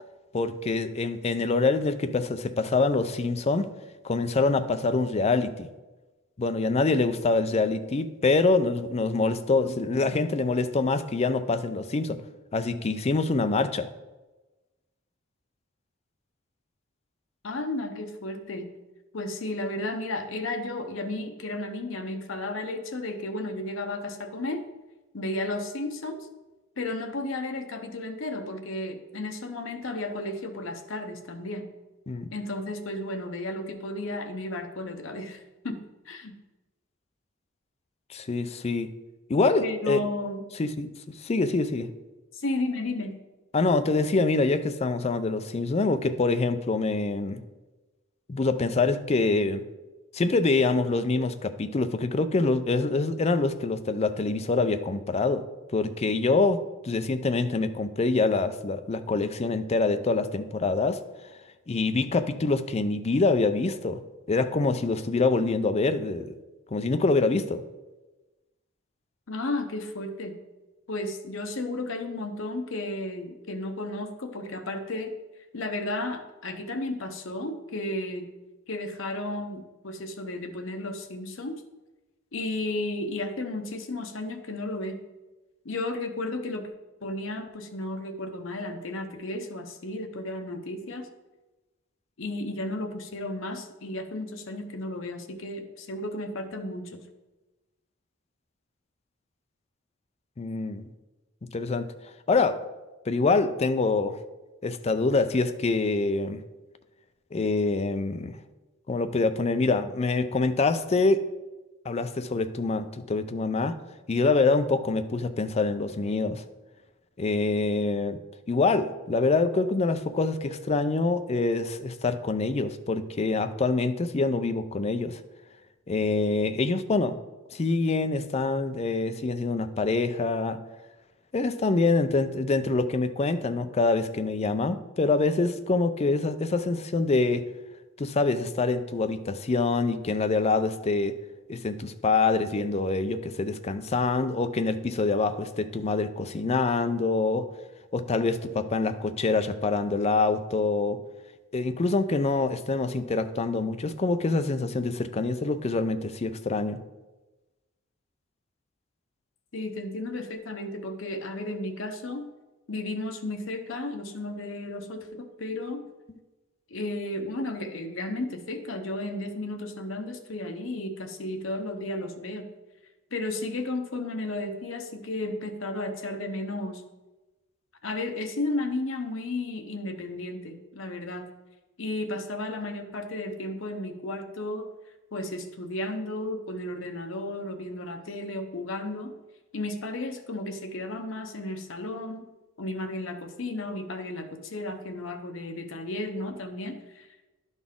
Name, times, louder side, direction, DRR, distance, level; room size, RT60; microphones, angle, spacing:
voice 1, 0.3-3.7 4.0-5.7 6.4-12.2 12.5-13.9 32.1-32.3 38.1-38.9 39.3-40.0 40.6-40.9 41.2-41.9 43.5-47.4 48.3-49.6 50.1-55.4 55.7-61.0 61.7-64.0 64.3-66.3 66.7-67.6 100.4-100.9 101.5-101.9 102.3-102.6 103.1-104.2 104.6-106.4 107.3-108.3 108.9-111.2 111.9-113.8 114.1-116.4 117.2-118.2 118.5-125.2 125.9-127.2 127.5-130.6 131.3-137.4 138.0-141.1 141.5-147.5 147.9-151.0 151.5-156.8, left 3 dB, 30° left, 10 dB, 0.4 m, -25 dB
voice 2, 17.4-18.7 19.1-24.6 25.1-26.3 26.8-31.7 32.3-36.3 39.6-40.4 42.3-43.2 69.3-70.4 70.9-75.1 75.5-78.3 78.7-81.6 82.3-85.0 85.6-86.7 87.0-91.1 92.2-97.0 159.5-162.2 162.7-165.9 166.7-172.5 173.1-176.8 177.8-181.3 181.8-184.7 185.1-189.2 189.5-192.3 192.6-197.1, left 2 dB, 75° left, 6 dB, 0.8 m, -33 dB
11.5 x 4.0 x 3.6 m, 1.1 s
head